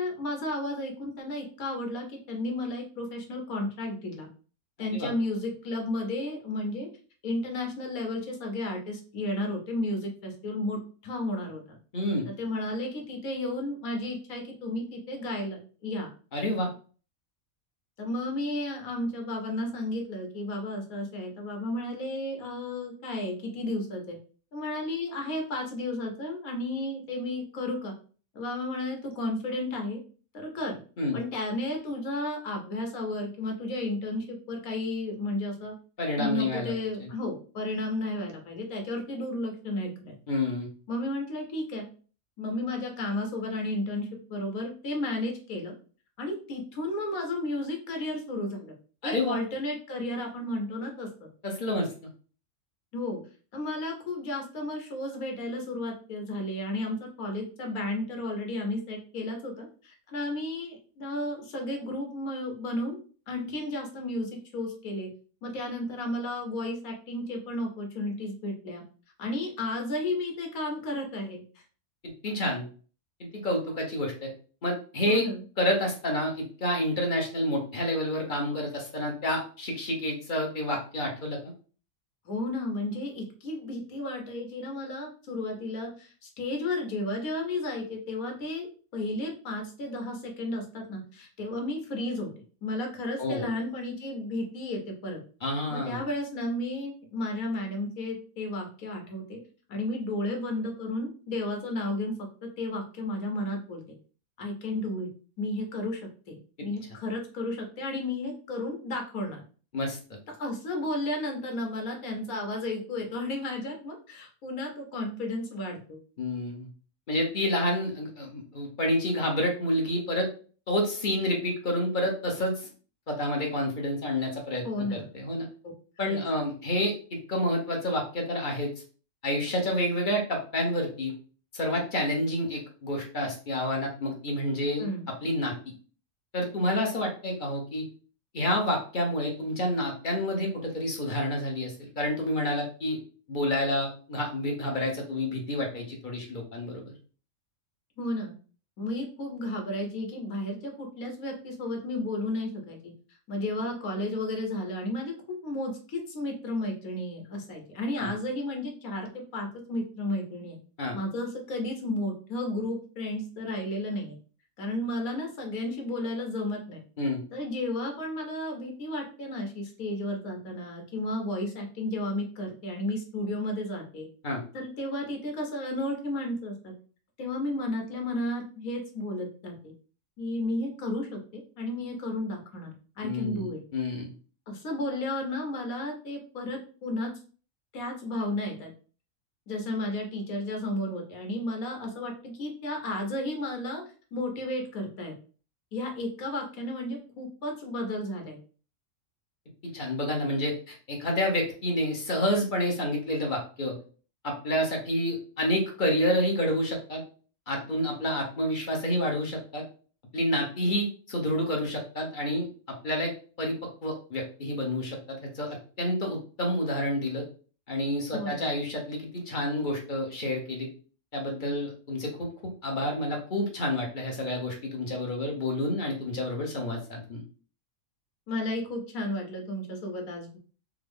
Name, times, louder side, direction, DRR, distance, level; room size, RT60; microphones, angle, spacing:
voice 1, 0.0-4.3 4.8-6.9 7.2-11.6 12.3-16.1 18.0-24.2 24.5-27.9 28.3-30.0 30.3-30.8 31.1-35.7 36.2-40.1 40.9-41.9 42.4-45.7 46.2-48.7 49.0-51.1 52.9-53.2 53.5-63.0 63.3-65.1 65.4-68.8 69.2-71.4 75.1-75.4 82.3-88.7 88.9-92.3 92.6-95.2 95.7-99.4 99.7-103.8 104.4-105.1 105.4-106.0 106.3-109.4 110.4-116.0 124.6-125.1 126.0-126.2 134.8-135.1 148.0-148.3 148.8-152.9 153.3-155.1 155.4-160.6 160.9-164.2 164.6-166.8 167.3-174.1 174.5-176.7 177.2-179.7 180.2-183.6 184.5-187.1 187.7-188.7 189.5-193.8 194.1-195.1 195.7-198.4 218.1-218.5 228.3-230.4, left 1 dB, 80° left, 2 dB, 1.3 m, -33 dB
voice 2, 4.8-5.1 11.9-12.3 16.3-16.7 31.0-31.2 36.0-36.7 37.0-37.1 40.3-40.7 49.0-49.4 51.4-51.9 72.2-72.6 73.3-74.3 74.6-75.2 75.6-81.4 93.2-93.5 95.4-96.0 109.7-110.0 116.2-116.7 117.1-120.3 120.7-122.7 123.1-124.6 124.9-125.5 126.0-126.9 127.3-128.7 129.2-131.1 131.5-134.9 135.2-135.5 136.3-137.8 138.3-143.0 143.3-146.9 158.0-158.1 160.8-161.0 167.0-167.2 174.2-174.4 183.0-184.1 199.7-203.8 204.2-207.0 207.5-209.6 210.1-212.5 212.8-213.1 213.4-213.5 213.8-217.2 217.7-220.7 221.1-222.3 222.6-227.2, left 1 dB, 45° left, 0 dB, 0.8 m, -29 dB
3.6 x 2.0 x 3.4 m, 0.39 s
omnidirectional pair, 1.5 m